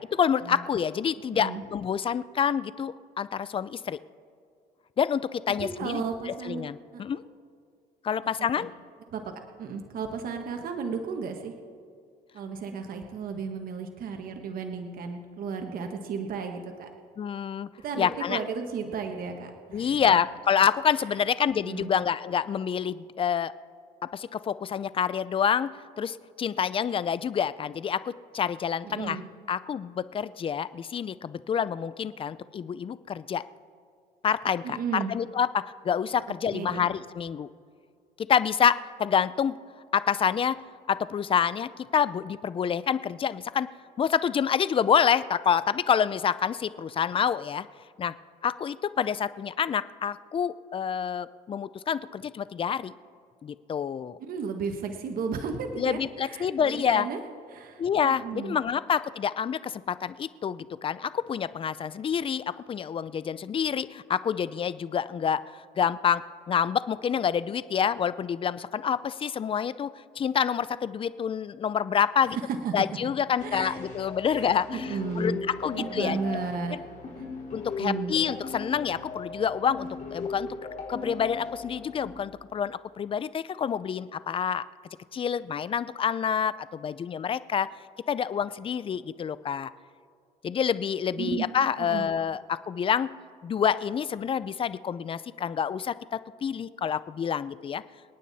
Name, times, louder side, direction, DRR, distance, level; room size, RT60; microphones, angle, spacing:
voice 1, 0.1-4.0 5.0-7.2 8.0-8.7 17.2-17.7 18.0-18.4 19.7-23.5 24.1-25.7 26.0-29.2 29.5-33.4 34.2-37.5 38.2-39.6 39.9-40.6 40.9-43.7 44.0-47.7 48.0-48.1 48.4-52.9 53.4-54.2 55.7-57.1 57.8-66.2 66.5-69.9 70.2-72.4 72.7-76.2 76.7-76.8 77.5-80.5 80.9-84.6 85.1-87.7 88.1-89.7 90.4-93.1 93.4-97.8, left 7 dB, 30° left, 16 dB, 0.5 m, -27 dB
voice 2, 1.3-1.6 5.6-7.0 8.2-8.3 8.6-8.7 9.1-9.3 9.6-11.5 12.3-16.9 17.8-20.0 21.6-21.9 28.8-29.2 34.6-35.1 36.5-36.8 54.2-57.2 57.5-58.6 72.6-72.7 73.4-73.8 74.3-75.4 75.7-76.8 77.2-77.3 77.8-78.1 91.2-91.4 91.8-92.0, right 5 dB, 60° right, 4 dB, 1.4 m, -34 dB
sound 1, 73.4-82.1, left 4 dB, 50° left, 4.2 m, -37 dB
27.5 x 9.2 x 4.2 m, 2.3 s
cardioid pair, 110°, 17 cm